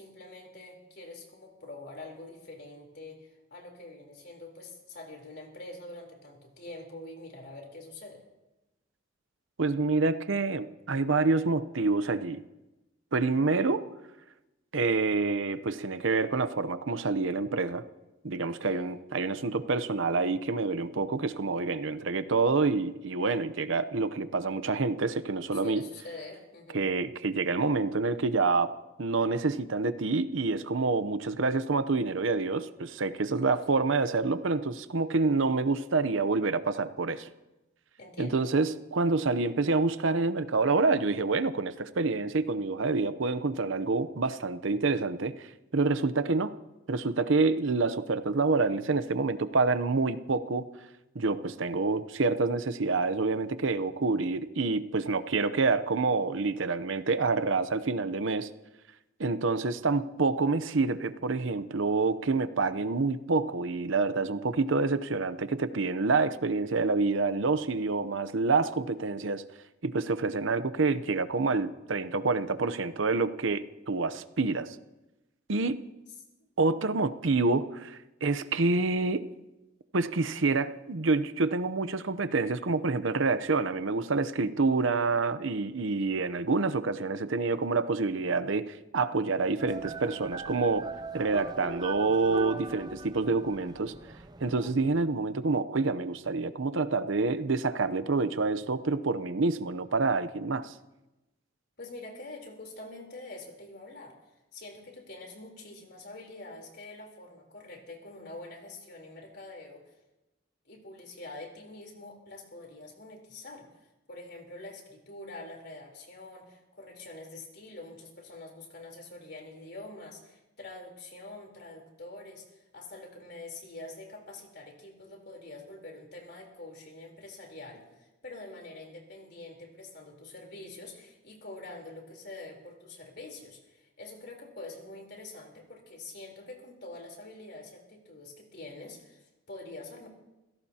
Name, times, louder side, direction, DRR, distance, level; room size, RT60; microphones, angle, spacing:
voice 1, 0.0-8.2 18.5-19.0 25.5-26.9 33.1-33.7 38.0-38.5 101.8-104.2 104.5-109.9 110.7-140.1, left 2 dB, 50° left, 1 dB, 3.8 m, -45 dB
voice 2, 9.6-12.4 13.1-13.9 14.7-17.8 18.2-25.8 26.7-37.3 38.2-45.5 45.7-46.5 46.9-50.7 51.1-58.5 59.2-69.4 69.8-74.8 75.5-75.8 76.6-79.3 79.9-90.9 91.1-93.9 94.4-100.7, right 3 dB, 75° right, 12 dB, 0.8 m, -27 dB
sound 1, 89.6-95.0, right 4 dB, 20° right, 0.5 m, -41 dB
28.0 x 16.5 x 2.9 m, 0.98 s
head